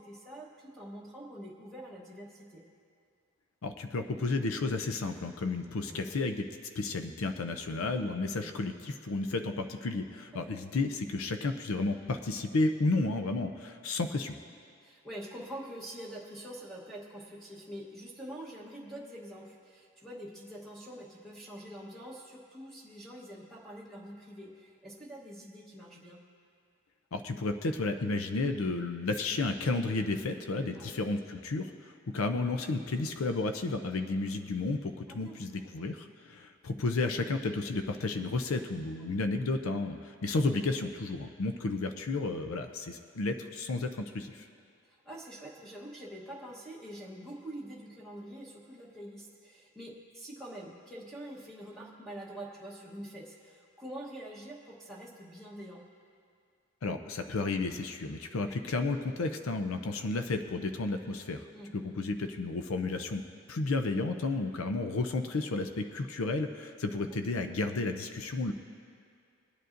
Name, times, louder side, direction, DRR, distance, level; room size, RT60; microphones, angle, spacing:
voice 1, 0.0-2.6 5.8-6.2 8.3-8.6 10.3-10.7 14.8-26.2 30.7-31.0 35.1-35.4 39.0-39.1 44.9-55.8 58.4-58.6 61.5-61.7 67.1-67.2, right 1 dB, ahead, -4 dB, 1.1 m, -45 dB
voice 2, 3.6-6.5 6.8-14.3 27.1-44.5 56.8-61.4 61.7-63.2 63.5-68.5, left 3 dB, 85° left, 7 dB, 0.6 m, -32 dB
22.5 x 9.3 x 2.6 m, 2.3 s
head